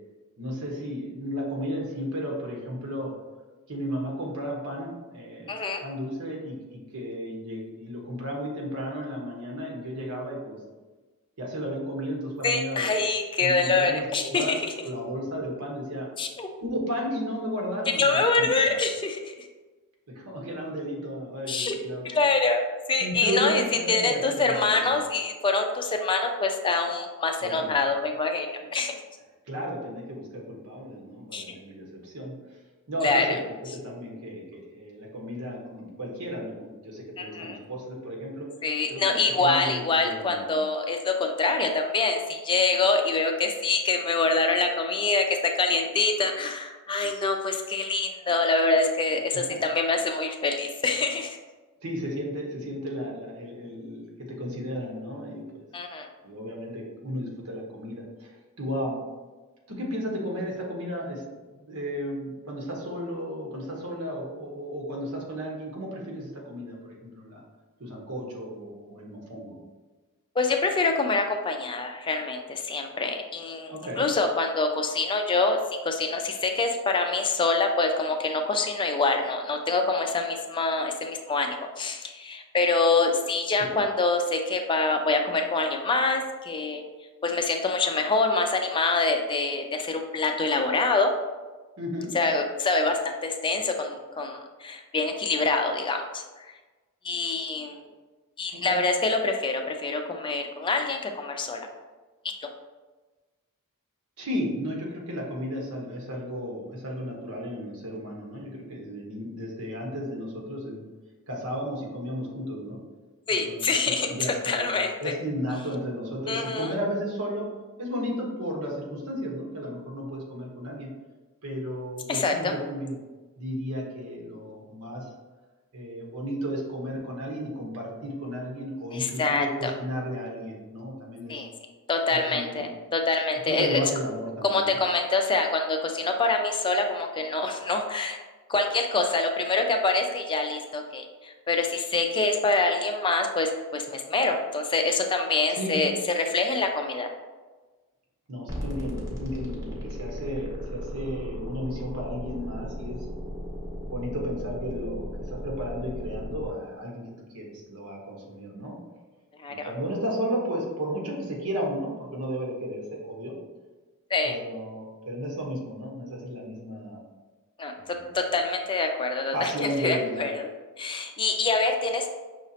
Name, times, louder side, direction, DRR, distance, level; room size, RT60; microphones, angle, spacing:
voice 1, 0.4-3.1 3.7-10.6 11.4-12.9 13.4-14.6 14.8-16.1 16.6-18.5 20.1-22.2 23.0-25.0 27.4-27.7 29.5-32.6 32.9-33.4 33.7-38.5 38.9-40.5 49.3-49.6 51.8-55.4 56.2-59.0 59.7-61.2 61.5-67.4 67.8-69.6 73.7-74.1 83.6-83.7 91.8-92.1 98.5-98.8 104.2-110.8 111.3-112.8 113.3-113.6 113.9-114.7 115.0-117.5 117.8-120.9 121.4-123.0 123.4-125.1 125.7-131.4 132.1-132.7 133.5-134.8 145.5-145.8 148.3-153.0 153.8-157.0 157.3-158.8 159.5-163.4 164.2-167.0 167.9-168.1 169.3-170.2, equal, 90° right, -1 dB, 1.1 m, -34 dB
voice 2, 5.5-5.8 12.4-14.6 16.2-16.5 18.0-19.5 21.5-21.8 22.0-23.6 23.9-28.9 31.3-31.4 33.0-33.3 37.2-37.6 38.6-51.4 55.7-56.1 70.4-75.6 75.8-86.8 87.2-91.1 92.1-96.5 97.0-97.8 98.4-101.7 113.3-115.1 116.3-116.7 122.1-122.5 128.9-129.7 131.3-131.5 131.9-133.8 134.4-138.2 138.5-147.1 159.4-159.7 164.1-164.4 167.6-167.7 168.1-169.5 169.8-170.5 170.8-172.1, left 3 dB, 20° left, 4 dB, 0.4 m, -25 dB
sound 1, 148.5-156.5, equal, 15° right, 0.8 m, -36 dB
5.6 x 3.0 x 2.8 m, 1.2 s
head